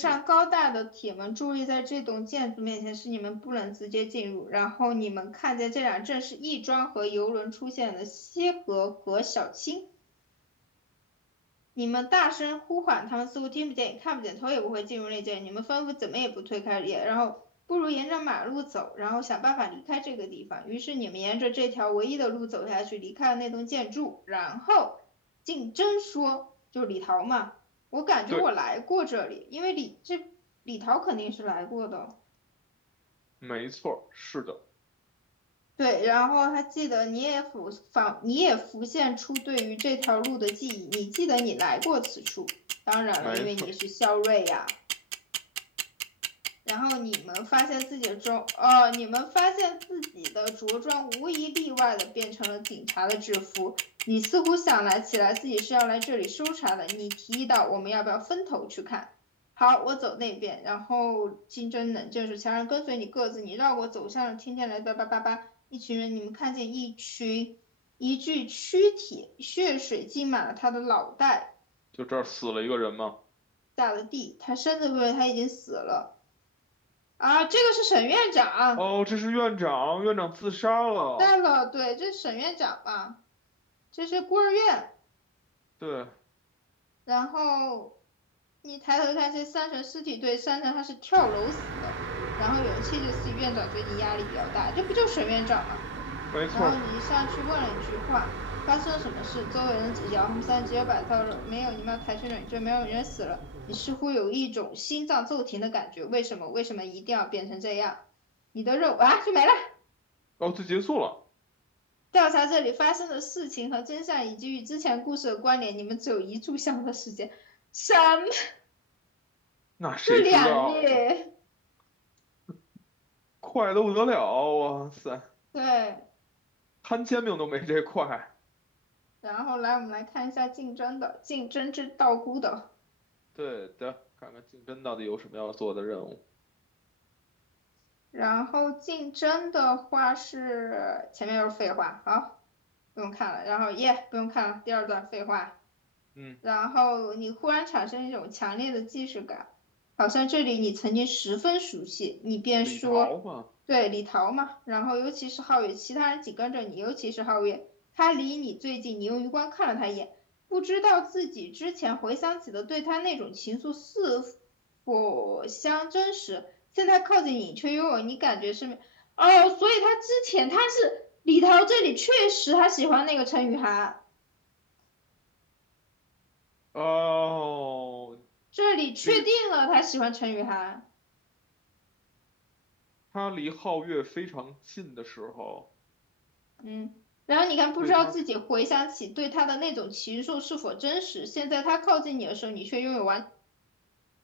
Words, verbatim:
上高大的铁门伫立在这栋建筑面前，使你们不能直接进入。然后你们看见这两正是义庄和游轮出现的西河和小青。你们大声呼唤，他们似乎听不见也看不见，头也不会进入内间。你们吩咐怎么也不推开，也然后不如沿着马路走，然后想办法离开这个地方。于是你们沿着这条唯一的路走下去，离开了那栋建筑。然后竞争说，就是李桃嘛，我感觉我来过这里，因为李这李桃肯定是来过的。没错，是的。对，然后还记得你也浮仿你也浮现出对于这条路的记忆，你记得你来过此处，当然了，因为你是肖瑞呀。然后你们发现自己的着哦，你们发现自己的着装无一例外的变成了警察的制服。你似乎想来起来自己是要来这里搜查的。你提议到我们要不要分头去看？好，我走那边。然后竞争冷静时，强人跟随你个子，你绕过走向了听见来叭叭叭叭。一群人，你们看见一群一具躯体，血水浸满了他的脑袋。就这儿死了一个人吗？下了地，他身子部位他已经死了。啊，这个是沈院长。哦，这是院长，院长自杀了。对了，对，这是沈院长吧？这是孤儿院。对。然后你抬头看，这三成尸体，对，三成他是跳楼死的。然后有人窃窃私语，院长最近压力比较大，这不就沈院长吗？没错。然后你上去问了一句话，发生了什么事？周围人只摇红三只有摆到了，没有，你们要抬去哪？这没有人死了。你似乎有一种心脏骤停的感觉，为什么？为什么一定要变成这样？你的肉啊，就没了。哦，就结束了。调查这里发生的事情和真相，以及与之前故事的关联，你们只有一炷香的时间。什么？那谁知道？两页。快得不得了，哇塞！对，摊煎饼都没这快。然后来，我们来看一下竞争的竞争之道姑的。对的，看看竞争到底有什么要做的任务。然后竞争的话是前面又是废话，好，不用看了。然后耶，不用看了，第二段废话。嗯。然后你忽然产生一种强烈的既视感。好像这里你曾经十分熟悉，你便说，对，李桃嘛，然后尤其是皓月，其他人紧跟着你，尤其是皓月，他离你最近，你用余光看了他一眼，不知道自己之前回想起的对他那种情愫是否相真实，现在靠近你却拥有你感觉是，哦，所以他之前他是李桃这里确实他喜欢那个陈雨涵，哦。这里确定了他喜欢陈雨涵。他离皓月非常近的时候，嗯，然后你看，不知道自己回想起对他的那种情愫是否真实，现在他靠近你的时候，你却拥有完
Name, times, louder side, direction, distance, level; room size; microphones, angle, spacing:
voice 1, 0.0-9.8 11.8-17.3 17.7-24.9 25.5-26.4 26.7-27.5 27.9-30.2 30.7-32.1 35.8-42.5 42.9-44.7 46.7-53.7 54.1-59.0 59.6-65.4 65.7-67.5 68.0-71.4 73.8-76.0 77.2-78.8 81.2-83.1 84.0-84.9 87.1-87.9 88.6-91.9 92.4-95.8 96.5-98.3 98.7-103.4 103.7-108.0 108.5-109.7 112.1-117.3 117.7-118.5 120.1-121.2 125.5-126.0 129.2-132.6 138.1-142.3 143.0-145.5 146.4-149.4 150.0-153.1 153.7-157.6 158.0-160.1 160.5-164.3 164.9-166.4 166.8-168.8 169.2-171.0 171.3-173.9 178.5-180.8 186.6-186.9 187.3-193.2, left 3 dB, 45° left, 0.9 m, -27 dB
voice 2, 33.4-34.6 43.2-43.7 72.1-73.1 78.8-81.3 85.8-86.1 96.3-96.7 110.4-111.2 119.8-120.9 123.4-125.3 126.8-128.3 133.4-133.9 134.2-134.4 134.7-136.2 146.2-146.4 152.6-153.4 176.7-178.2 179.0-179.2 183.1-185.6 187.8-188.1, left 1 dB, 5° left, 0.4 m, -30 dB
sound 1, 39.3-57.6, right 14 dB, 70° right, 0.4 m, -31 dB
sound 2, 91.2-104.0, right 3 dB, 55° right, 0.9 m, -36 dB
7.6 x 4.6 x 5.6 m
head